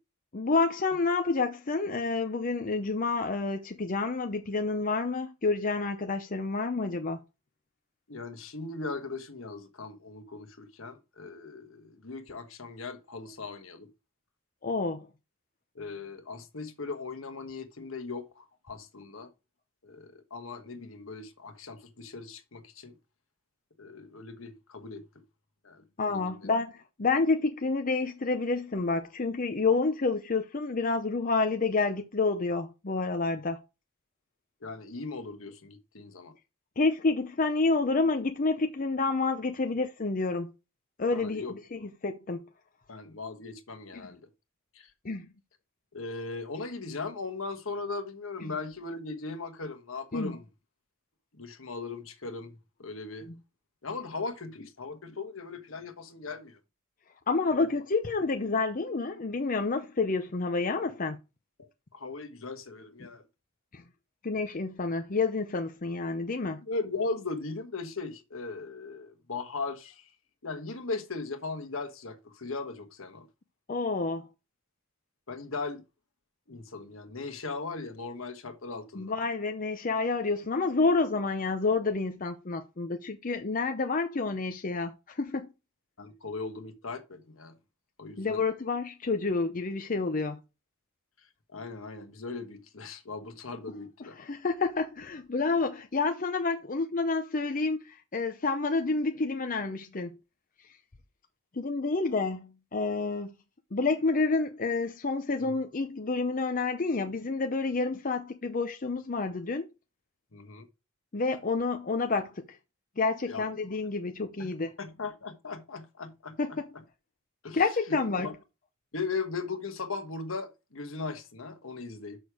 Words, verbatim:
Bu akşam ne yapacaksın? Ee, bugün e, cuma e, çıkacaksın mı? Bir planın var mı? Göreceğin arkadaşların var mı acaba? Yani şimdi bir arkadaşım yazdı tam onu konuşurken. Ee, diyor ki akşam gel halı saha oynayalım. Oo. Ee, aslında hiç böyle oynama niyetim de yok aslında. Ee, ama ne bileyim böyle şimdi akşam sırf dışarı çıkmak için e, öyle bir kabul ettim. Yani Aa, gideyim dedim. ben bence fikrini değiştirebilirsin bak. Çünkü yoğun çalışıyorsun. Biraz ruh hali de gelgitli oluyor bu aralarda. Yani iyi mi olur diyorsun gittiğin zaman? Keşke gitsen iyi olur ama gitme fikrinden vazgeçebilirsin diyorum. Öyle Ha bir, bir yok, şey hissettim. ben vazgeçmem genelde. Ee, ona gideceğim. Ondan sonra da bilmiyorum belki böyle geceye mi akarım, ne yaparım? Duşumu alırım, çıkarım. Öyle bir. Ya ama hava kötü işte. Hava kötü olunca böyle plan yapasım gelmiyor. Ama hava Yani kötüyken de güzel değil mi? Bilmiyorum nasıl seviyorsun havayı ama sen. havayı güzel severim. Yani Güneş insanı, yaz insanısın yani değil mi? evet, yaz da değilim de şey, e, bahar yani yirmi beş derece falan ideal sıcaklık. Sıcağı da çok sevmem. Oo. Ben ideal insanım yani. Ne eşya var ya normal şartlar altında. Vay be Neşea'yı arıyorsun ama zor o zaman ya. Zor da bir insansın aslında. Çünkü nerede var ki o Neşea? Ben kolay olduğumu iddia etmedim yani. O yüzden Laboratuvar çocuğu gibi bir şey oluyor. aynen aynen. Biz öyle büyüttüler. Laboratuvarda büyüttüler. Bravo. Ya sana bak unutmadan söyleyeyim. Ee, sen bana dün bir film önermiştin. Film değil de e, Black Mirror'ın e, son sezonun ilk bölümünü önerdin ya. Bizim de böyle yarım saatlik bir boşluğumuz vardı dün Hı hı. ve onu ona baktık. Gerçekten Yapma. dediğin gibi çok iyiydi. Gerçekten bak. Ve, ve, ve bugün sabah burada gözünü açtın ha. Onu izleyip.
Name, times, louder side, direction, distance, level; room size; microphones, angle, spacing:
voice 1, 0.3-7.2 14.6-15.1 26.0-26.7 27.0-33.6 36.8-40.5 41.0-41.4 41.7-42.4 45.0-45.3 50.1-50.3 57.3-61.2 63.7-63.8 64.2-66.6 73.7-74.2 79.0-85.5 88.2-90.4 94.3-100.1 101.5-103.3 103.7-109.7 111.1-112.4 113.0-114.7 116.4-116.5 117.5-118.3, left 3 dB, 40° left, 0.7 m, -29 dB
voice 2, 8.1-13.9 15.7-19.3 19.8-23.0 23.8-25.2 25.6-26.5 34.6-36.3 41.1-41.8 42.9-44.3 44.7-44.9 45.9-50.5 51.3-53.3 53.8-56.6 57.5-57.7 61.6-63.2 66.6-70.1 70.4-73.3 75.3-75.8 76.5-79.1 86.0-87.6 88.0-88.4 91.2-94.2 105.4-105.6 110.3-110.7 113.2-113.5 114.4-116.8 117.4-118.3 118.9-122.2, left 3 dB, 70° left, 1.4 m, -38 dB
6.5 x 6.3 x 4.9 m
head